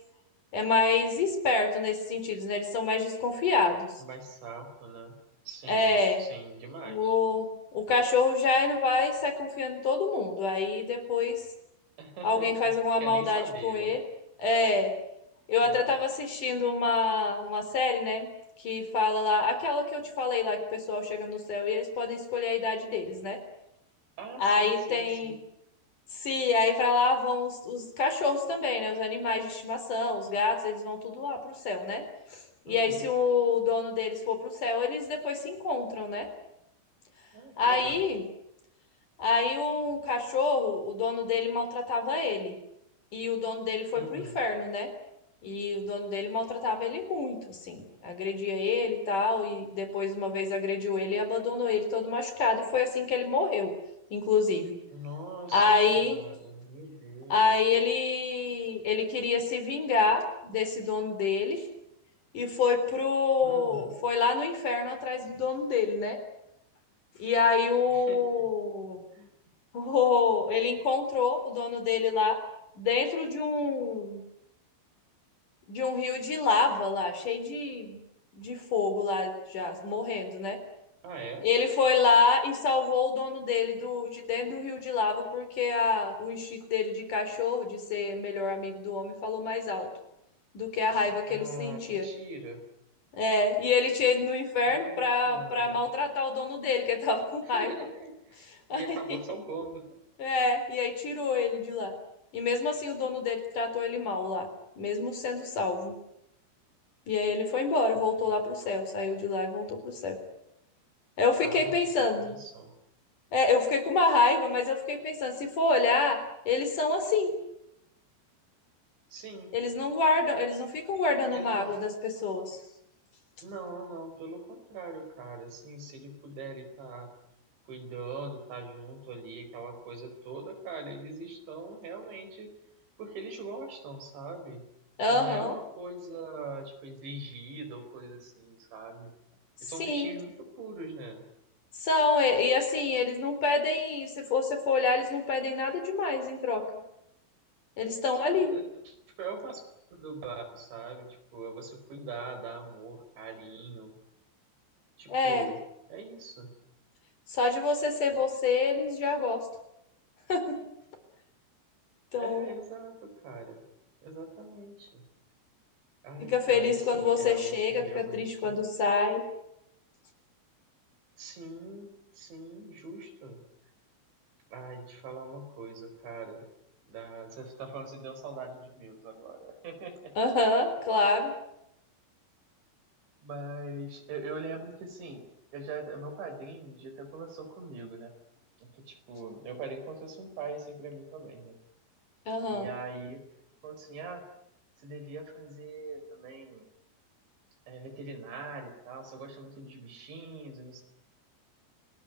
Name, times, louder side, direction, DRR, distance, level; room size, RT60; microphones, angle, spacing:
voice 1, 0.5-3.9 5.7-6.2 6.8-11.4 12.2-14.0 14.4-14.9 15.5-18.3 18.6-23.4 24.4-25.4 26.1-32.0 32.3-36.3 37.6-38.2 39.2-42.5 43.1-44.9 45.4-53.7 54.1-54.8 55.5-56.2 57.3-61.6 62.3-66.2 67.2-69.0 69.7-72.4 72.8-74.2 75.7-78.0 78.4-80.6 81.4-89.9 90.5-92.1 93.1-97.7 98.7-99.2 100.2-102.0 102.3-104.5 104.8-105.9 107.1-110.2 111.2-112.4 113.3-116.2 116.5-117.3 119.5-122.6 135.0-135.5 139.6-140.1 141.8-146.6 147.8-148.5 155.1-155.5 157.3-159.5 160.3-160.5 162.1-162.5 166.3-169.2 180.2-181.3 192.3-192.7, left 4 dB, 50° left, 8 dB, 5.0 m, -27 dB
voice 2, 4.0-5.2 5.5-5.9 6.2-7.2 12.0-12.5 13.0-14.0 15.6-15.9 24.2-25.4 32.7-33.1 37.3-38.0 43.9-44.4 54.9-57.5 63.4-64.0 67.9-68.4 69.1-69.3 81.0-81.5 91.3-92.7 94.6-95.8 97.4-100.0 108.3-108.8 111.4-111.9 112.2-112.7 119.1-119.5 121.3-121.7 123.4-127.1 127.7-132.5 133.0-134.7 135.1-139.1 139.6-141.2 148.0-149.6 149.9-153.9 155.0-155.6 155.9-156.6 162.2-163.6 164.0-165.1 166.0-168.6 171.2-173.4 174.5-176.5 176.9-180.1 183.2-185.2 185.5-188.1 188.6-191.6 192.5-193.2 193.6-194.3 194.8-196.7 197.7-200.8, right 3 dB, 85° right, 7 dB, 6.9 m, -42 dB
29.0 x 20.0 x 9.5 m, 0.81 s
omnidirectional pair, 5.0 m